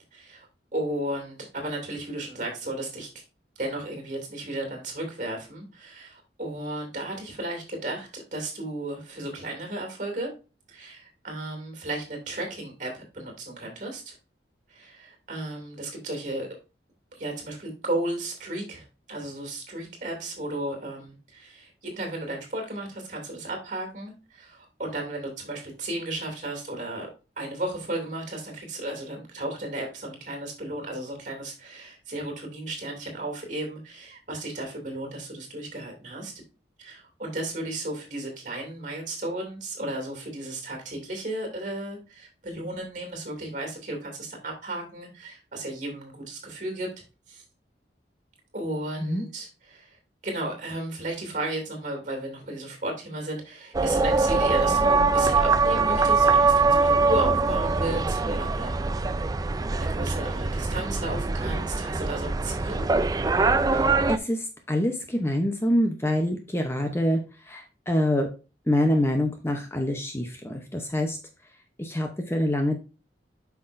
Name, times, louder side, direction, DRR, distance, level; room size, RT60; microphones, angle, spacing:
voice 1, 0.1-0.5 0.7-3.1 3.6-10.3 10.7-14.2 14.7-16.5 17.1-27.1 27.4-36.3 36.8-46.9 47.3-47.4 48.5-59.0 59.8-62.9, right 1 dB, 45° right, 3 dB, 2.6 m, -34 dB
sound 1, 53.7-64.2, right 3 dB, 20° right, 0.3 m, -23 dB
voice 2, 63.7-67.2 67.5-68.3 68.7-71.2 71.8-72.8, left 1 dB, 15° left, 4 dB, 0.7 m, -26 dB
8.0 x 5.9 x 2.6 m, 0.32 s
head